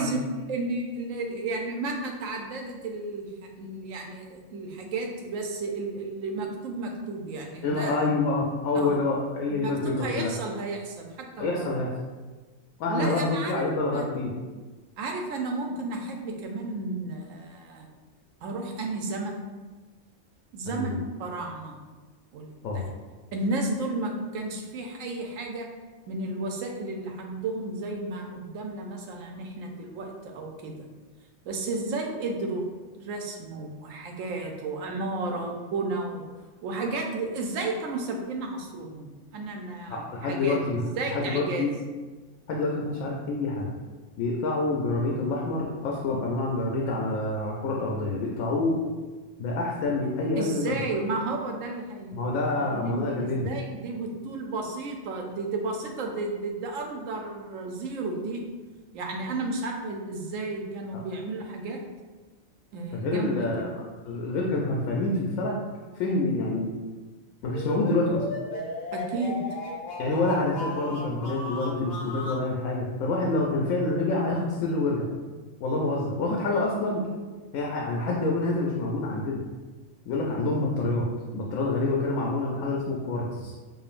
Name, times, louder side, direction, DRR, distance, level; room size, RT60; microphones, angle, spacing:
voice 1, 0.0-3.3 3.6-8.1 8.7-9.0 9.5-11.7 12.9-13.7 13.9-14.1 15.0-17.9 18.4-19.4 20.5-20.9 21.2-21.8 22.3-22.8 23.3-25.7 26.1-30.9 31.5-32.7 33.0-36.2 36.6-41.7 50.4-52.2 52.5-58.4 58.9-61.8 62.7-63.7 68.9-69.4, right 2 dB, 75° right, 2 dB, 1.0 m, -33 dB
voice 2, 7.6-10.3 11.4-11.9 12.8-14.3 20.6-21.0 22.6-22.9 39.9-41.8 42.5-43.7 44.2-48.8 49.4-50.7 52.1-53.5 62.9-65.5 65.9-66.8 67.4-68.2 70.0-75.1 75.6-77.1 77.5-79.4 80.1-81.1 81.3-83.5, left 2 dB, 80° left, -1 dB, 1.0 m, -27 dB
sound 1, 67.5-72.4, left 1 dB, 45° left, 0.7 m, -35 dB
5.0 x 2.6 x 2.4 m, 1.3 s
omnidirectional pair, 1.4 m